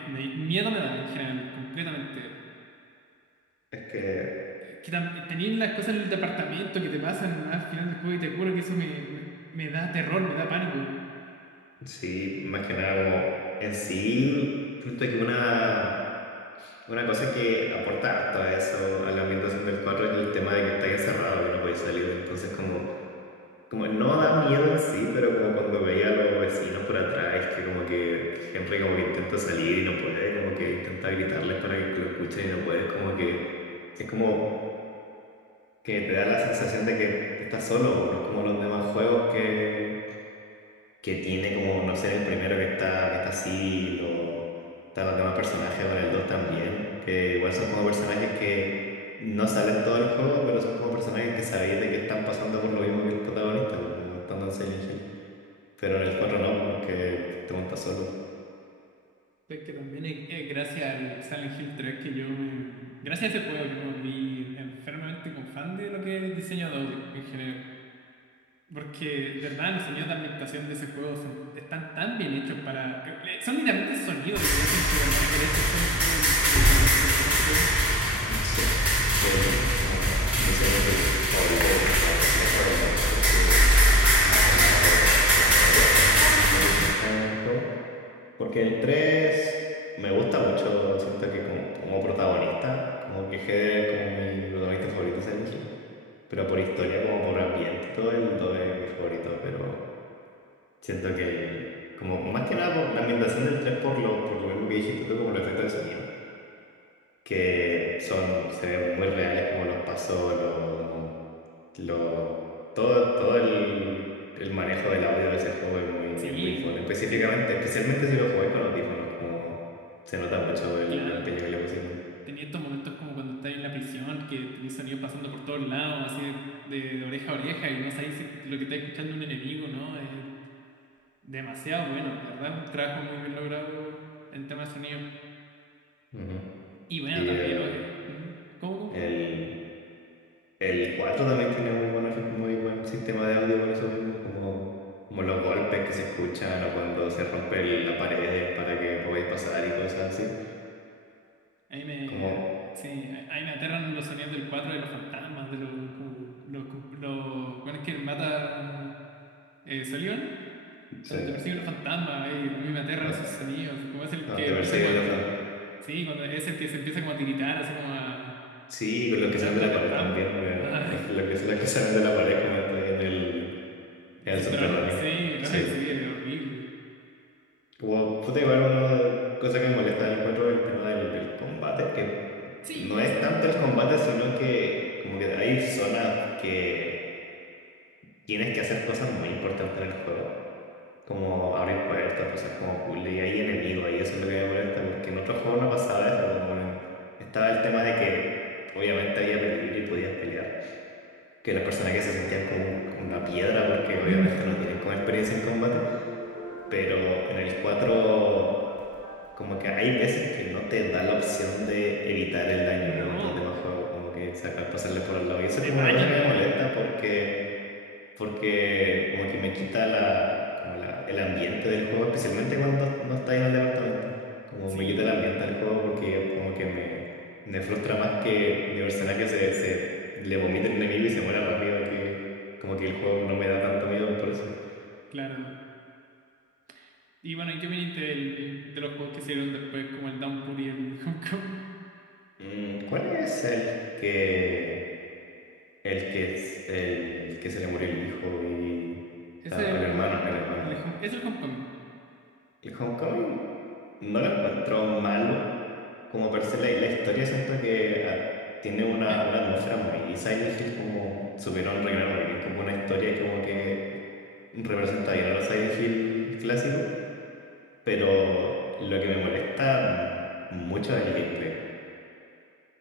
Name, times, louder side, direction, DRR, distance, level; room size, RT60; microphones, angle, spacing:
voice 1, 0.0-2.3 4.6-9.2 9.5-10.9 59.5-67.6 68.7-77.8 86.6-87.0 116.2-117.3 118.1-118.3 120.9-121.5 122.3-126.4 126.7-130.3 131.2-135.0 136.9-139.1 151.7-152.4 152.8-159.0 159.7-160.3 161.1-165.0 165.8-168.3 169.4-170.2 170.6-171.0 174.2-176.7 182.6-183.8 204.0-204.4 212.8-213.8 215.6-216.7 224.7-225.1 235.1-235.5 237.2-241.6 249.4-250.1 250.6-251.6 259.1-259.2, right 3 dB, 35° right, 4 dB, 0.4 m, -32 dB
voice 2, 3.7-4.3 11.8-13.3 13.6-14.5 14.8-15.9 16.6-23.0 23.7-33.4 34.1-34.4 35.8-37.2 37.5-39.9 41.0-44.4 44.9-48.7 49.2-55.0 55.8-57.2 57.5-58.1 78.3-78.7 79.2-80.0 80.4-83.7 84.3-87.6 88.4-89.5 90.0-95.6 96.3-99.8 100.8-101.6 102.0-106.0 107.3-111.1 111.7-112.3 112.8-114.1 114.4-119.6 120.1-122.0 136.1-136.4 137.1-137.8 138.9-139.5 140.6-144.7 145.1-150.3 152.1-152.4 161.0-161.3 163.0-163.2 164.3-165.2 168.7-173.5 174.3-175.0 175.5-175.7 177.8-182.1 182.7-184.8 185.0-186.9 188.3-190.3 191.1-196.8 197.3-198.2 198.7-200.7 201.4-206.0 206.7-208.5 209.4-217.4 218.2-224.0 224.5-227.0 227.5-229.8 230.2-232.2 232.6-234.5 242.4-243.7 244.0-244.8 245.8-249.0 249.5-250.7 252.6-253.4 254.0-255.4 256.1-258.2 258.6-263.8 264.5-266.8 267.9-270.2 270.5-271.5, left 2 dB, 50° left, 0 dB, 0.5 m, -27 dB
sound 1, 74.4-86.9, equal, 5° right, 0.9 m, -21 dB
sound 2, 201.9-211.7, right 1 dB, 85° right, 1.3 m, -42 dB
5.3 x 5.0 x 3.9 m, 2.6 s
head